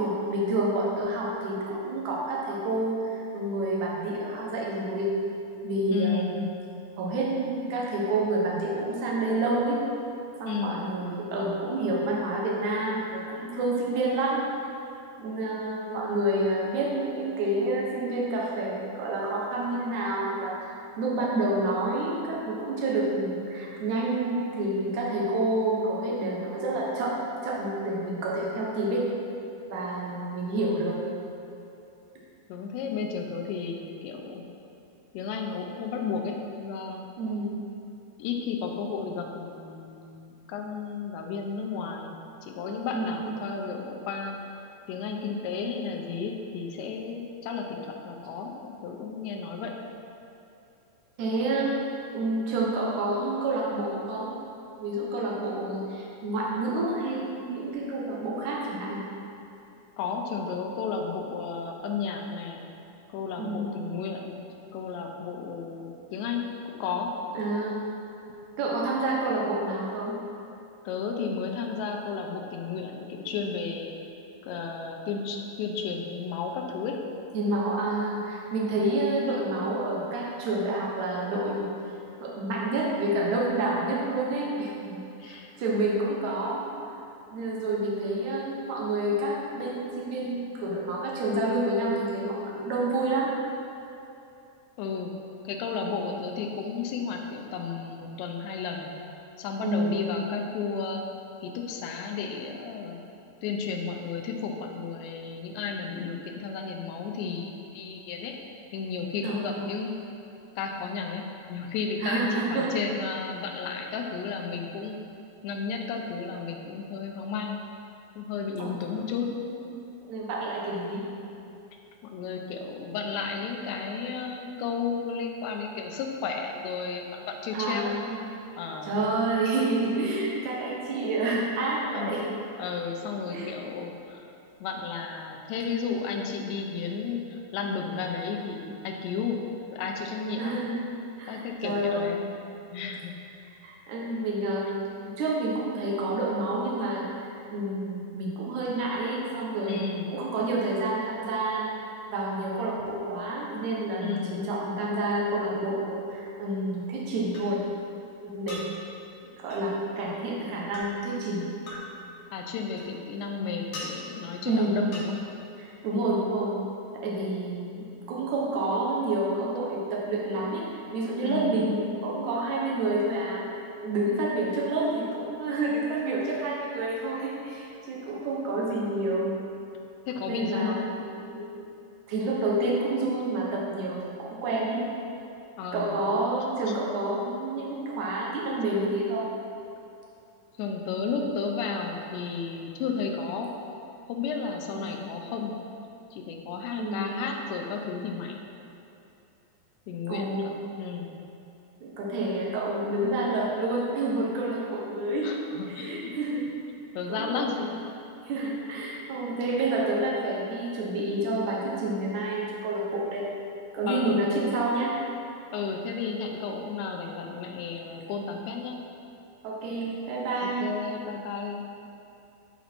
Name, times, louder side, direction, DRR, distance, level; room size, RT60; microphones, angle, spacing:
voice 1, 0.0-5.1 5.6-6.5 7.0-9.8 10.4-14.4 15.2-20.5 21.0-27.1 27.4-29.0 29.7-31.0 37.2-37.5 42.9-43.3 51.2-51.8 52.1-54.3 54.8-59.0 63.4-63.7 67.3-67.8 68.6-70.2 77.3-81.7 82.2-86.6 87.3-93.3 99.6-100.0 109.2-109.7 112.0-112.7 118.6-118.7 119.3-119.7 120.1-121.0 127.5-128.2 128.8-132.3 133.3-133.5 140.4-140.8 141.2-142.1 143.6-144.8 145.0-149.8 150.1-151.7 152.1-157.6 158.2-158.8 159.4-159.7 160.0-161.5 164.4-164.8 165.6-166.6 167.0-173.4 173.8-179.3 180.3-181.0 181.3-181.5 182.1-184.8 185.7-189.3 194.7-194.9 196.8-197.1 200.1-200.5 201.8-205.3 205.7-206.4 207.1-207.7 208.2-213.2 213.7-214.9 219.4-220.7, right 2 dB, 85° right, -4 dB, 1.6 m, -29 dB
voice 2, 5.9-6.4 10.5-10.8 32.5-34.4 35.1-37.0 38.2-42.1 42.4-44.4 44.9-49.7 60.0-62.6 63.1-64.3 64.7-66.5 66.7-67.1 68.3-68.4 70.9-73.9 74.4-77.0 85.2-85.5 94.8-95.1 95.4-98.9 99.4-101.0 101.4-103.0 103.4-108.4 108.7-109.9 110.6-115.0 115.4-117.6 118.2-119.3 122.0-128.0 128.6-129.0 131.9-132.1 132.6-134.2 134.6-139.4 139.7-140.6 141.3-142.4 142.7-143.1 149.7-150.1 154.0-154.4 162.3-165.2 171.2-171.7 180.1-180.8 185.6-186.1 186.7-186.8 190.6-193.5 194.1-195.5 196.1-198.4 199.9-200.5 200.8-201.2 205.2-206.1 206.9-207.8 213.9-214.2 215.5-218.8 220.4-221.7, left 5 dB, 85° left, 2 dB, 2.9 m, -33 dB
sound 1, 156.1-156.2 157.3-157.4 158.5-158.7 159.5-159.7 160.7-160.9 161.7-161.8 162.8-163.2 163.7-163.9 164.9-165.1, left 1 dB, 65° left, 2.7 m, -39 dB
11.5 x 4.2 x 4.4 m, 2.7 s
omnidirectional pair, 5.1 m